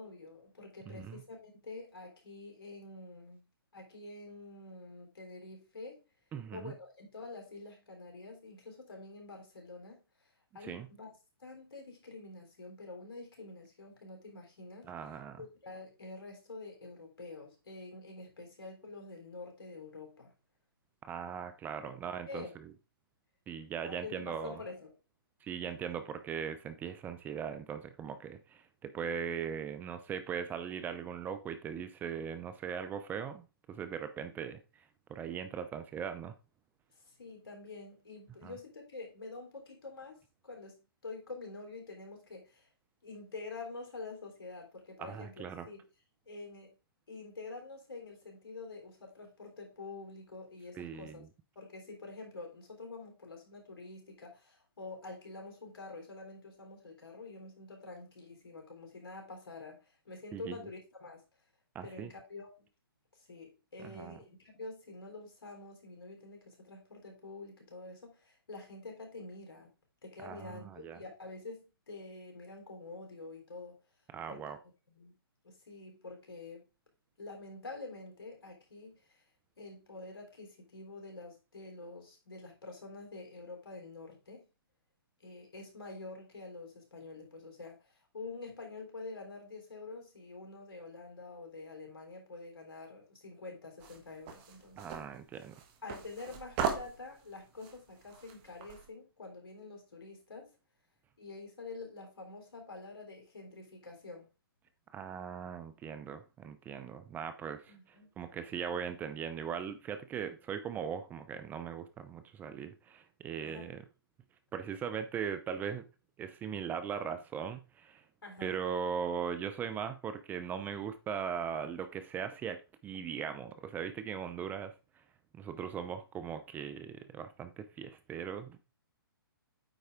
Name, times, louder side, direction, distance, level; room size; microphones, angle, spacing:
voice 1, 0.0-3.4 3.7-6.0 6.5-11.1 11.4-14.9 15.4-20.3 21.8-21.9 22.3-22.5 23.8-24.9 37.1-40.8 41.0-42.7 43.0-45.8 46.3-46.7 47.1-51.2 51.6-61.2 61.8-62.7 63.2-69.7 70.0-70.7 70.9-73.8 74.3-74.4 74.9-75.1 75.4-76.6 77.2-79.2 79.6-84.4 85.2-94.9 95.8-100.6 101.2-104.3 107.7-108.1 113.4-113.7 118.2-118.6, left 3 dB, 75° left, 3.5 m, -47 dB
voice 2, 6.3-6.7 10.6-10.9 14.8-15.4 21.0-22.7 23.5-24.6 25.4-34.8 35.1-36.3 38.4-38.6 45.0-45.7 50.7-51.3 60.3-60.6 61.7-62.1 63.8-64.2 70.2-71.0 74.1-74.6 94.8-95.5 104.9-107.7 108.2-113.8 114.5-115.8 116.2-118.0 118.4-122.6 122.8-124.7 125.3-128.6, right 7 dB, 15° right, 0.6 m, -39 dB
sound 1, 93.8-98.9, right 6 dB, 30° right, 1.4 m, -39 dB
8.9 x 4.7 x 3.6 m
hypercardioid pair, 140°, 13 cm